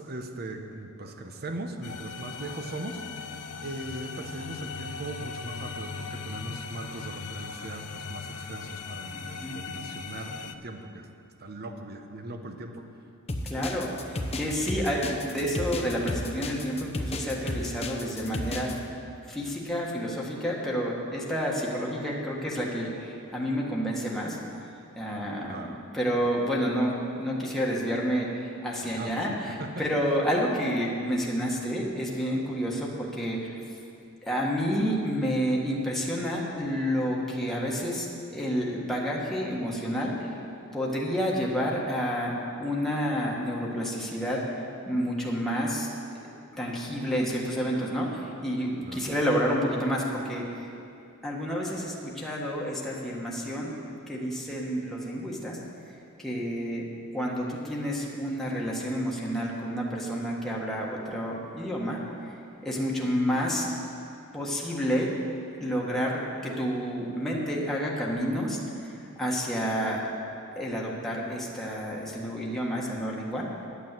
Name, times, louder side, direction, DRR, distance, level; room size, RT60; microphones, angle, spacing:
voice 1, 0.0-3.0 3.6-11.1 11.4-12.8 25.4-25.8 28.8-29.9 48.8-49.1, right 2 dB, 45° right, 5 dB, 1.0 m, -39 dB
sound 1, 1.8-10.5, left 5 dB, 90° left, 0.6 m, -39 dB
voice 2, 9.1-9.6 13.4-18.8 19.3-24.4 24.9-33.6 34.2-38.1 38.3-40.3 40.7-45.9 46.1-50.6 51.2-53.7 54.1-55.6 56.2-56.9 57.1-62.3 62.6-63.7 64.3-65.1 65.5-70.2 70.5-73.7, equal, ahead, -4 dB, 1.5 m, -29 dB
sound 2, 13.3-18.7, left 1 dB, 30° left, 0.8 m, -33 dB
10.5 x 8.5 x 7.6 m, 2.6 s
head